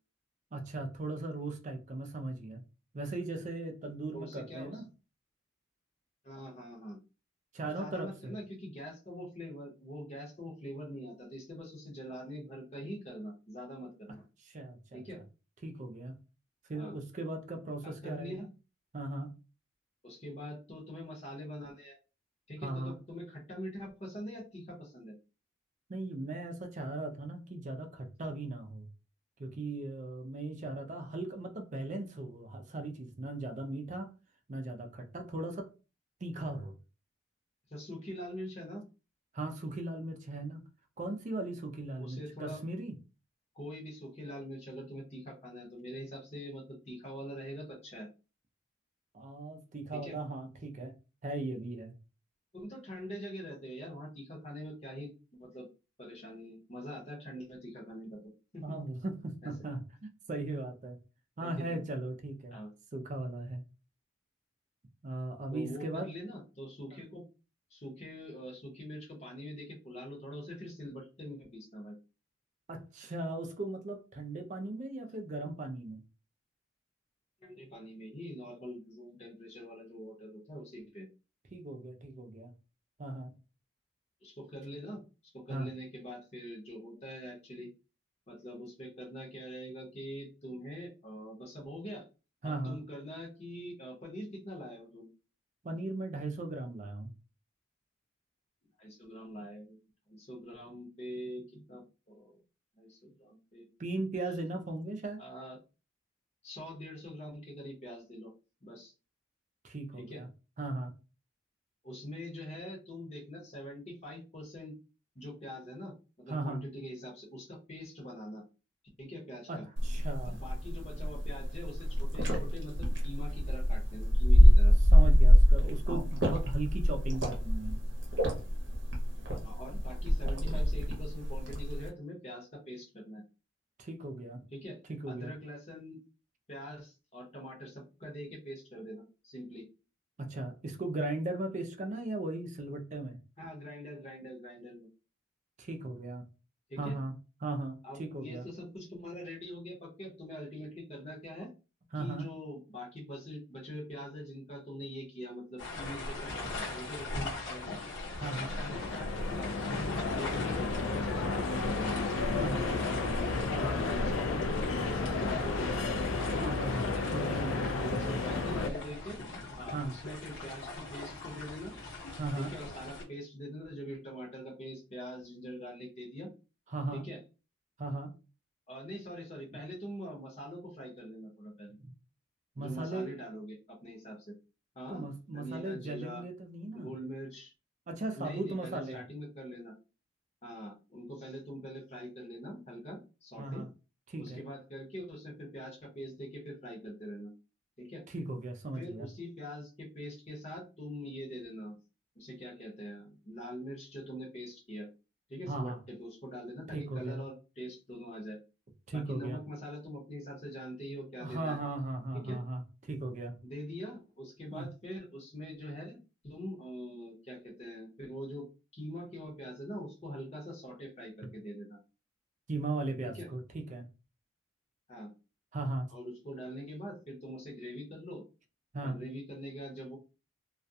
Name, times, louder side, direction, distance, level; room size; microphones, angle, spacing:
voice 1, 0.5-2.6 2.9-4.9 7.5-8.3 14.4-15.0 15.6-16.2 16.7-18.5 18.9-19.3 22.6-23.0 25.9-28.9 29.4-34.1 34.5-35.7 36.2-36.7 39.3-40.6 41.0-43.0 49.1-50.9 51.2-51.9 58.6-61.0 61.4-62.6 62.9-63.6 65.0-66.1 72.7-76.0 81.5-82.5 83.0-83.3 85.5-85.7 92.4-92.8 95.6-97.1 103.8-105.2 109.6-110.3 110.6-110.9 116.3-116.6 119.5-120.4 124.9-127.8 133.8-134.5 134.9-135.3 140.2-143.2 145.6-146.3 146.8-147.1 147.4-148.5 151.9-152.3 158.2-158.5 162.4-162.7 163.5-163.8 166.1-168.2 169.7-169.9 172.2-172.5 176.7-177.0 177.8-178.1 182.6-183.1 184.9-186.9 187.9-189.0 193.4-193.7 194.1-194.5 198.1-199.1 205.5-205.8 206.7-207.2 208.9-209.4 211.2-213.4 214.5-214.7 222.5-223.9 225.5-225.9 228.7-229.0, right 2 dB, 40° right, 0.4 m, -38 dB
voice 2, 4.1-4.8 6.2-7.0 7.6-14.2 14.9-15.2 16.7-16.9 17.8-18.5 20.0-22.0 22.5-25.1 37.7-38.8 42.0-42.6 43.5-48.1 49.9-50.1 52.5-55.1 55.4-55.7 56.0-58.6 59.4-59.5 61.4-61.8 62.5-62.7 65.5-67.2 67.7-71.9 77.4-81.1 84.2-87.7 88.3-92.0 92.4-95.1 98.8-99.8 100.1-102.4 102.8-103.7 105.2-105.6 106.4-108.3 108.6-108.9 110.0-110.2 111.8-114.7 115.1-118.4 119.0-119.6 120.2-124.7 129.3-133.2 134.5-134.8 135.1-136.0 136.5-139.7 143.4-144.9 146.7-146.9 147.8-151.5 151.9-157.8 158.4-162.0 162.4-163.1 163.6-166.2 166.7-167.0 167.8-169.2 169.6-171.8 172.4-176.3 176.9-177.2 178.7-181.8 182.6-184.3 184.7-186.2 186.7-187.5 188.2-189.7 190.4-193.6 194.2-197.3 197.8-198.0 198.8-201.8 202.1-204.9 205.3-208.4 208.9-211.6 212.2-212.4 213.4-216.0 216.2-221.8 223.1-223.3 224.9-225.1 225.9-228.2 228.8-230.0, equal, 35° left, 0.9 m, -44 dB
sound 1, 119.8-131.9, equal, 65° right, 0.7 m, -25 dB
sound 2, 155.6-173.0, left 2 dB, 60° left, 1.0 m, -40 dB
sound 3, 157.8-168.7, left 3 dB, 85° left, 0.4 m, -33 dB
2.4 x 2.2 x 2.6 m
head